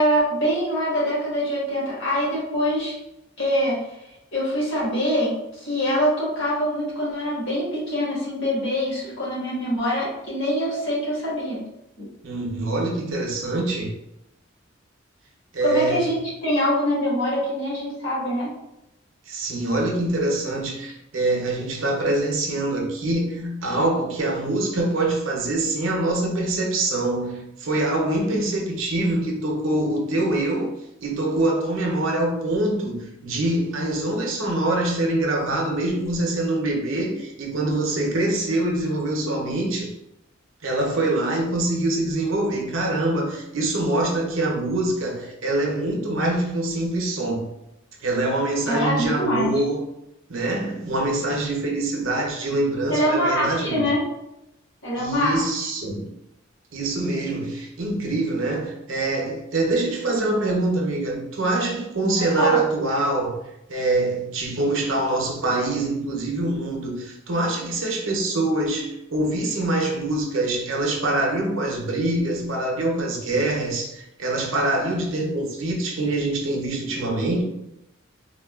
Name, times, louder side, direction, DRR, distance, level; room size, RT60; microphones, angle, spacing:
voice 1, 0.0-3.0 3.4-3.8 4.3-5.3 5.6-11.6 12.0-12.1 15.6-18.5 48.7-49.5 52.9-54.0 54.8-55.4 62.2-62.6, equal, 65° left, -6 dB, 1.4 m, -24 dB
voice 2, 12.2-13.9 15.5-16.0 19.3-30.7 31.0-39.9 40.6-47.5 48.0-49.8 50.3-53.9 54.9-56.1 56.7-63.4 63.7-77.4, right 2 dB, 75° right, -1 dB, 0.7 m, -24 dB
3.6 x 2.2 x 2.3 m, 0.89 s
head